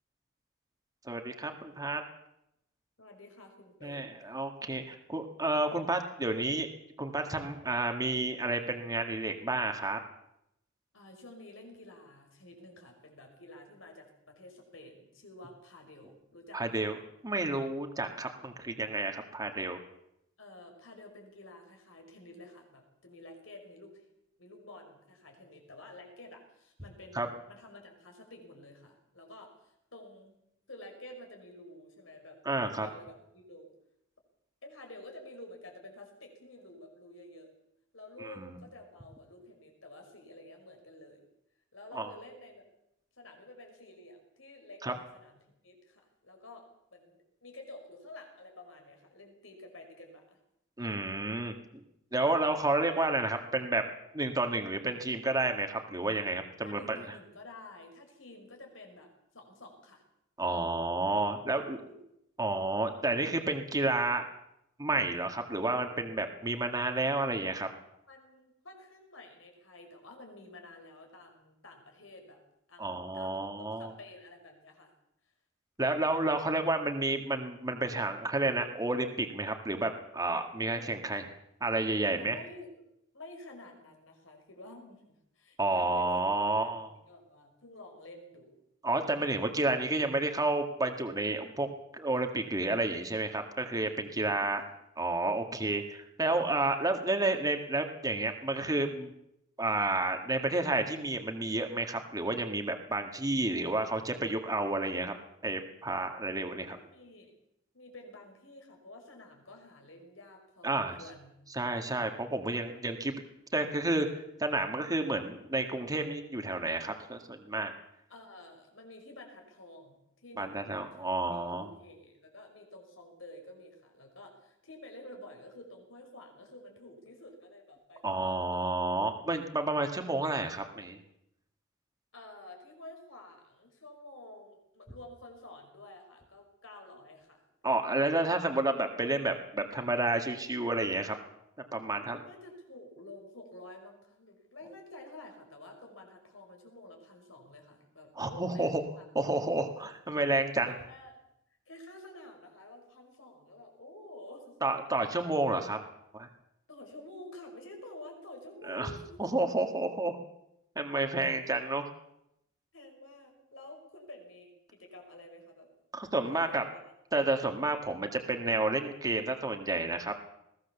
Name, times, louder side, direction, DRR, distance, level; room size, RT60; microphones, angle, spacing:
voice 1, 1.1-2.0 3.8-6.7 7.0-10.0 16.5-17.0 17.2-19.8 27.1-27.3 32.5-32.9 38.2-38.6 41.9-42.1 44.8-44.9 50.8-51.5 52.1-53.8 54.1-57.0 60.4-61.8 62.4-64.2 64.8-67.7 72.8-73.9 75.8-81.2 81.6-82.4 85.6-86.9 88.8-91.7 91.9-94.6 95.0-99.1 99.6-105.1 105.4-106.8 110.6-111.0 111.5-113.2 113.5-114.1 114.4-117.7 120.4-121.7 128.0-131.0 137.6-141.2 141.7-142.2 148.2-148.8 149.2-150.8 154.6-155.8 156.1-156.3 158.7-158.9 159.2-160.2 160.8-161.9 165.9-166.6 167.1-170.3, right 2 dB, 20° right, 5 dB, 1.9 m, -30 dB
voice 2, 3.0-4.4 10.9-16.9 20.4-24.0 24.4-30.3 30.7-32.4 32.7-33.7 34.6-37.5 37.9-41.2 41.7-42.6 43.2-46.6 46.9-50.4 56.6-60.0 61.4-62.0 68.1-72.4 72.7-73.3 73.6-74.9 80.7-80.9 82.2-82.7 83.1-86.2 86.6-88.5 94.3-94.6 106.4-107.3 107.7-111.3 112.7-112.8 118.1-128.7 132.1-137.4 142.1-149.0 150.5-151.1 151.7-154.6 156.7-159.2 162.7-165.7 166.3-166.9, left 1 dB, 85° left, 3 dB, 5.5 m, -50 dB
20.5 x 17.5 x 7.2 m, 0.80 s
head